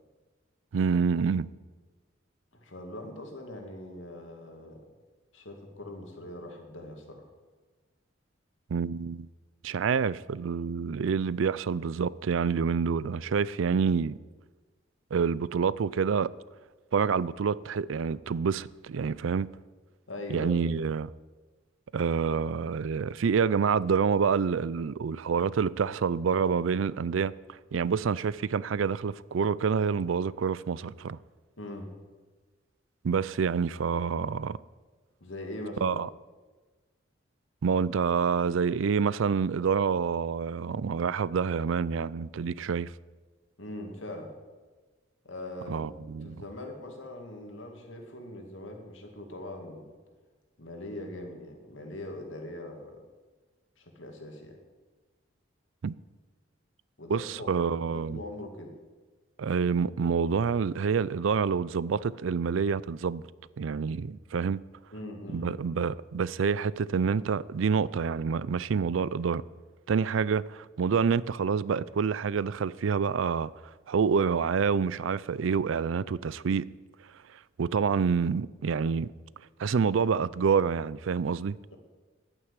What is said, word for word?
امم. فالواحد اصلا يعني آه، شايف الكرة المصرية رايحة في داهية الصراحة. أمم. مش عارف ال- ايه اللي بيحصل بالظبط يعني اليومين دول. انا شايف يعني البطولات وكده، اتفرج على البطولات تح- يعني تتبسط يعني فاهم. ايوه. يعني آه في ايه يا جماعة الدراما بقى ال- ال- والحوارات اللي بتحصل بره ما بين الأندية. يعني بص انا شايف في كام حاجة داخلة في الكورة كده هي اللي مبوظة الكورة في مصر بصراحة. امم. بس يعني ف زي ايه ف مثلا؟ ما هو انت زي ايه مثلا الإدارة رايحة في داهية يا مان، يعني انت ديك شايف. امم فعلا. آه اه. في الزمالك مثلا، اللي انا شايفه ان الزمالك مشاكله طبعا مالية جامد، يعني مالية وإدارية بشكل أساسي يعني. وده بص طول ده طول آه عمره كده. موضوع ال- هي الإدارة لو اتظبطت المالية هتتظبط يعني فاهم. ب امم. ب بس هي حتة ان انت دي نقطة يعني ما- ماشي موضوع الإدارة. تاني حاجة موضوع ان انت خلاص بقت كل حاجة دخل فيها بقى حقوق ورعاة ومش عارفة ايه واعلانات وتسويق. وطبعا يعني تحس الموضوع بقى تجارة يعني فاهم قصدي.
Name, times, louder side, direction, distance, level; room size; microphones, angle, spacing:
voice 1, 0.7-1.5 8.7-9.3 9.6-14.2 15.1-16.3 16.9-19.5 20.3-21.1 21.9-31.2 33.0-34.6 35.8-36.1 37.6-42.9 45.7-46.4 55.8-55.9 57.1-58.2 59.4-63.2 63.6-64.6 65.3-69.4 69.9-73.5 73.9-76.7 77.6-79.1 79.6-81.6, right 6 dB, 85° right, 0.4 m, -27 dB
voice 2, 2.5-4.9 5.3-7.3 20.1-20.6 31.6-31.9 35.2-36.0 43.6-44.3 45.2-49.9 50.6-53.0 53.8-54.6 57.0-57.5 57.8-58.7 64.9-65.6, left 1 dB, 80° left, 2.3 m, -41 dB
11.0 x 9.0 x 8.2 m
head